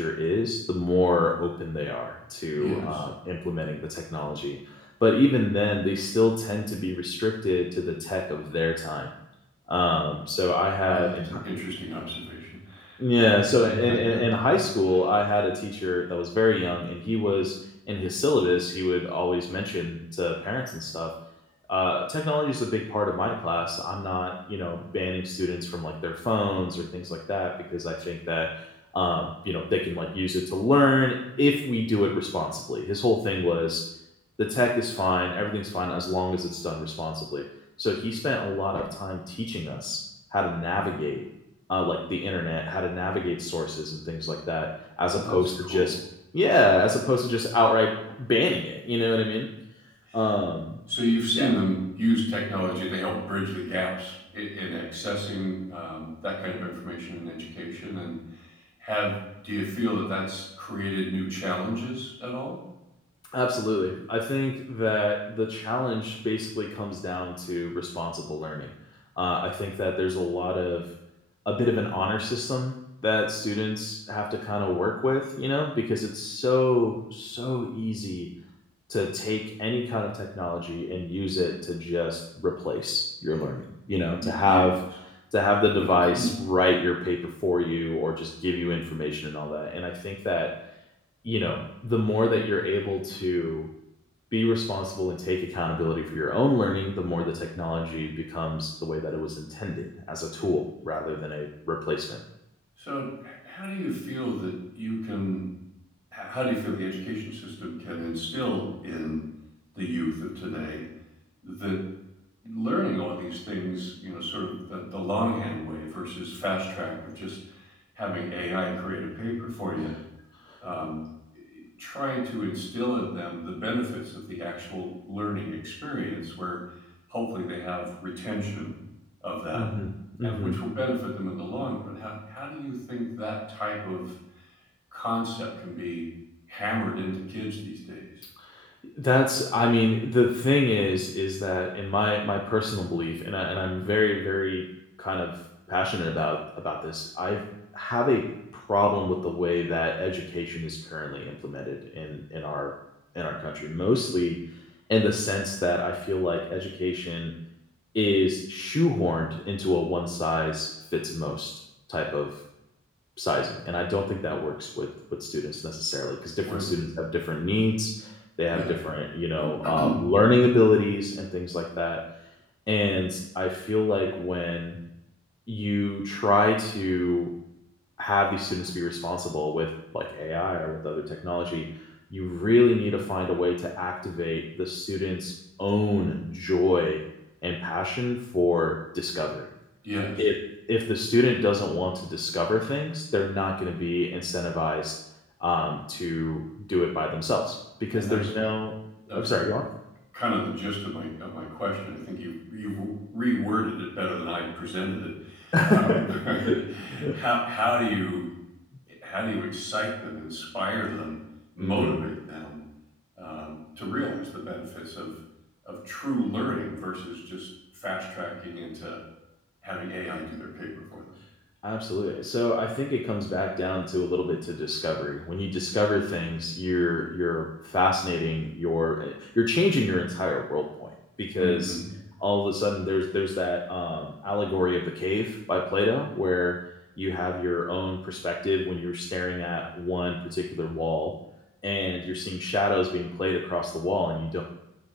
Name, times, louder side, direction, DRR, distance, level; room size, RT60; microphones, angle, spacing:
voice 1, 0.0-9.1 9.7-11.3 13.0-17.6 17.9-21.1 21.7-28.7 28.9-33.9 34.4-37.4 37.8-40.0 40.3-41.2 41.7-44.7 45.0-45.9 46.3-49.5 50.1-50.8 51.4-51.5 63.3-68.7 69.2-70.9 71.5-72.7 73.0-78.3 78.9-83.6 83.9-84.8 85.3-90.5 91.2-93.7 94.3-102.2 120.5-120.6 129.5-129.9 130.2-130.6 138.4-144.7 145.0-145.3 145.7-146.4 146.6-147.4 147.7-148.3 148.5-152.7 153.1-154.6 154.9-157.3 157.9-161.5 161.9-162.4 163.2-164.9 165.2-172.0 172.7-174.8 175.5-177.3 178.0-187.0 187.4-189.5 190.2-190.3 190.7-195.0 195.4-196.4 196.7-198.7 199.1-199.6 205.5-206.0 206.3-206.6 207.0-207.2 211.6-211.9 221.6-230.9 231.2-231.8 232.2-236.6 237.0-241.1 241.6-244.4, left 2 dB, 20° left, 1 dB, 0.5 m, -26 dB
voice 2, 2.6-3.1 10.9-13.7 45.1-45.9 50.1-50.2 50.9-59.2 59.4-62.6 84.2-84.7 85.7-85.8 86.1-86.3 100.3-100.4 102.8-105.5 106.1-109.2 109.8-110.8 111.4-111.8 112.4-119.9 120.6-121.0 121.3-126.8 127.1-128.7 129.2-129.7 130.2-134.1 134.9-136.1 136.5-138.2 166.5-166.7 168.5-168.7 169.4-170.0 189.8-190.3 197.9-198.3 199.1-199.3 200.1-208.3 209.0-211.2 211.6-212.6 213.2-215.2 215.6-217.5 217.8-219.0 219.6-221.1 231.4-231.9, equal, 15° right, -5 dB, 2.6 m, -31 dB
6.9 x 5.5 x 3.9 m, 0.86 s
head